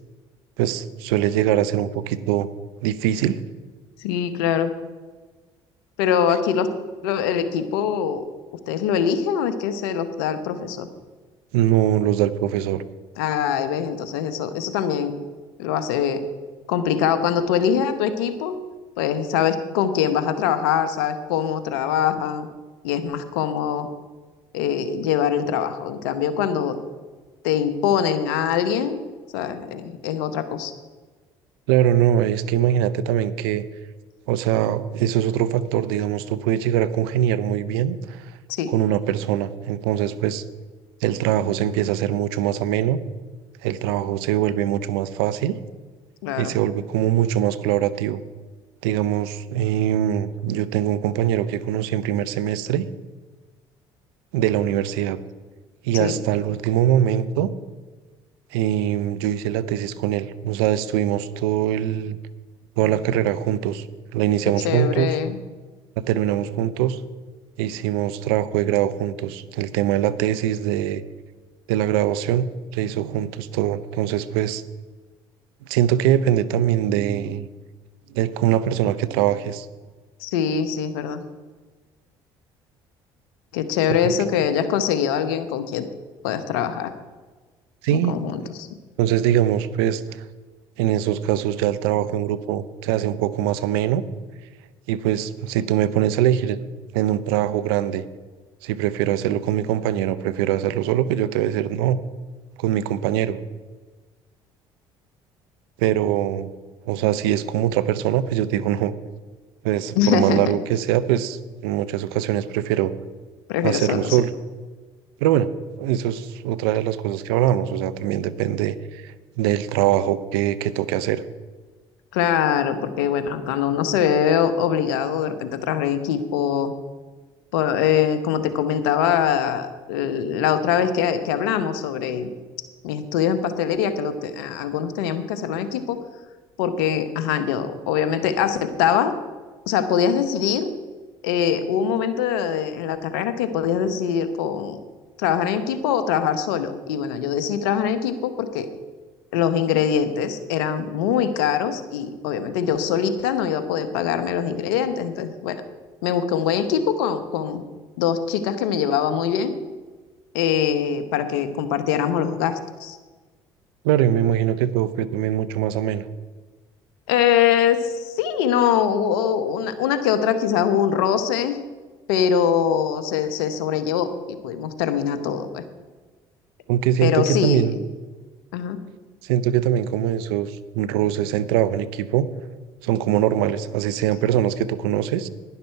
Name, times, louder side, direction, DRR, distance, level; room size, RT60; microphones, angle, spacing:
voice 1, 0.6-2.5 2.8-3.4 11.5-12.8 31.7-33.6 34.3-38.2 38.7-40.4 41.0-43.0 43.6-45.5 46.4-48.2 48.8-52.9 54.3-55.2 55.8-57.5 58.5-62.2 62.8-63.9 64.1-65.1 66.0-67.0 67.6-71.0 71.7-72.5 72.7-74.6 75.7-77.5 78.1-79.7 83.9-84.1 87.8-88.2 89.0-90.2 90.8-94.0 94.9-96.6 96.9-98.0 98.6-102.0 102.6-103.4 105.8-106.5 106.9-108.9 109.6-112.9 113.6-114.3 115.2-115.5 115.8-121.2 163.8-166.1 176.7-177.8 179.2-182.5 182.8-185.3, right 11 dB, 85° right, 15 dB, 0.6 m, -22 dB
voice 2, 4.0-4.7 6.0-6.7 7.0-8.3 8.5-10.9 13.2-15.1 15.6-16.3 16.7-18.6 19.0-22.5 22.8-23.9 24.5-26.8 27.4-29.0 29.3-30.7 38.5-38.7 46.2-46.5 56.0-56.2 64.6-65.4 80.2-81.2 83.5-85.8 86.2-86.9 87.9-88.7 110.0-110.6 113.5-114.2 122.1-126.7 127.5-132.3 132.8-136.0 136.6-139.1 139.7-140.7 141.2-144.8 145.2-148.7 149.3-155.6 156.0-157.6 158.0-159.5 160.3-163.0 167.1-171.6 172.1-175.6 177.0-177.7 178.5-178.8, left 8 dB, 85° left, 11 dB, 1.0 m, -23 dB
11.5 x 10.5 x 4.5 m, 1.3 s
hypercardioid pair, 65°, 12 cm